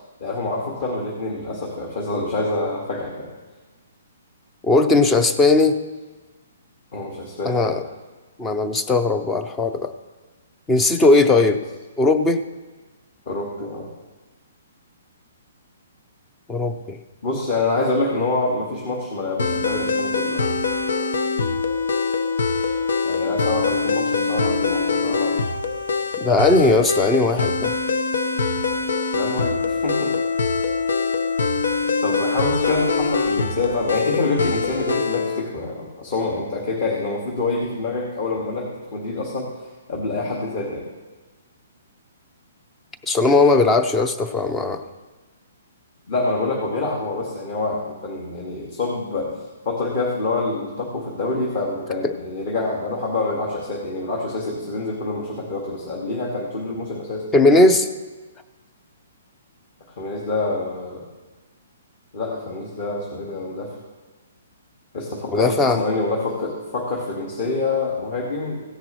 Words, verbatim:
لا هم عارفوا اكتر من الاثنين للاسف يعني، مش عايز مش عايز افاجئك يعني. وقلت مش اسباني. هو مش اسباني لا. انا ما انا مستغرب بقى الحوار ده. جنسيته ايه طيب؟ اوروبي؟ اوروبي اه. اوروبي. بص يعني انا عايز اقول لك ان هو مفيش ماتش ما لعبوش في الدوري الاسباني كله يعني. يعني عايز سبعة وتلاتين ماتش من سبعة وتلاتين ماتش في الدوري العام. ده انهي يا اسطى؟ انهي واحد ده؟ اهم واحد. طب حاول كده تفكر في الجنسيه بتاعته يعني، كده كده جبت الجنسيه اللي جبت في دماغك تفتكره يعني، اصل هو انت كده كده يعني المفروض هو يجي في دماغك اول ما بقول لك أتلتيكو مدريد اصلا قبل اي حد تاني يعني. بس طالما هو ما بيلعبش يا اسطى فما. لا ما انا بقول لك هو بيلعب هو، بس يعني هو كان يعني اتصاب فتره كده في اللي هو التوقف في الدوري، فكان يعني رجع بقاله حبه ما بيلعبش اساسي يعني، ما بيلعبش اساسي بس بينزل كل الماتشات احتياطي، بس قبليها كان طول الموسم اساسي. خيمينيز. خيمينيز ده لا خيمينيز ده اسمه ايه ده مدافع. لسه فكر بس مدافع. ثواني والله، فكر فكر في جنسيه مهاجم.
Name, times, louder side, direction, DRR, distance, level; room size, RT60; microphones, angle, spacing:
voice 1, 0.2-3.3 6.9-7.8 13.3-13.9 17.2-20.5 23.0-25.4 29.1-30.2 32.0-39.6 39.9-40.9 46.1-57.3 60.0-61.1 62.1-63.8 64.9-68.6, left 2 dB, 35° left, -1 dB, 1.8 m, -26 dB
voice 2, 4.6-5.8 7.4-7.8 8.4-9.9 10.7-11.6 12.0-12.4 16.5-17.0 26.2-27.7 43.1-44.8 52.0-52.1 57.3-57.9 65.3-65.8, left 3 dB, 10° left, 9 dB, 0.5 m, -18 dB
sound 1, 19.4-35.4, left 4 dB, 85° left, 0.9 m, -23 dB
16.0 x 10.0 x 3.1 m, 1.2 s
hypercardioid pair, 170°, 0 cm